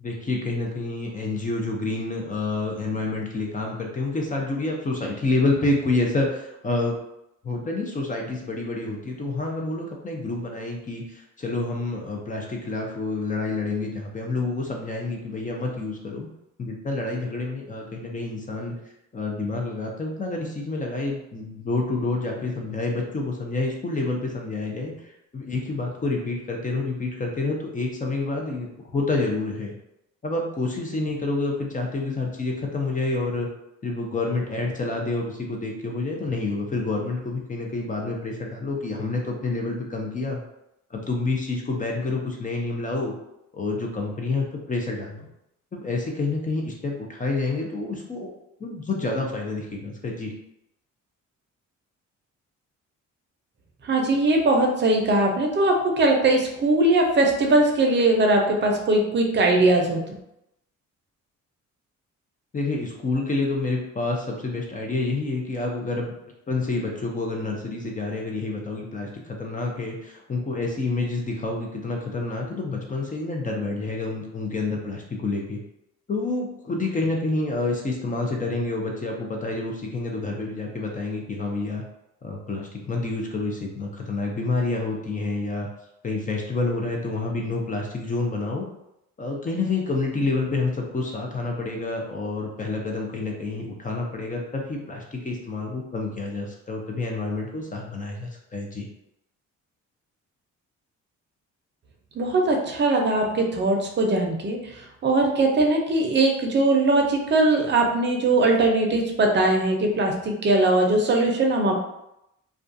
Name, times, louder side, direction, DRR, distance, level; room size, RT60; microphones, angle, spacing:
voice 1, 0.0-6.9 7.4-16.3 16.6-18.7 19.1-29.7 30.2-33.5 33.8-40.4 40.9-43.1 43.5-45.3 45.7-48.3 48.6-50.3 62.5-66.1 66.5-75.6 76.1-81.8 82.2-85.7 86.0-88.7 89.2-98.9, left 3 dB, 25° left, 0 dB, 0.5 m, -28 dB
voice 2, 53.8-60.2 102.1-104.6 105.0-111.8, right 2 dB, 35° right, 1 dB, 0.6 m, -20 dB
2.4 x 2.3 x 2.6 m, 0.82 s
cardioid pair, 90°, 30 cm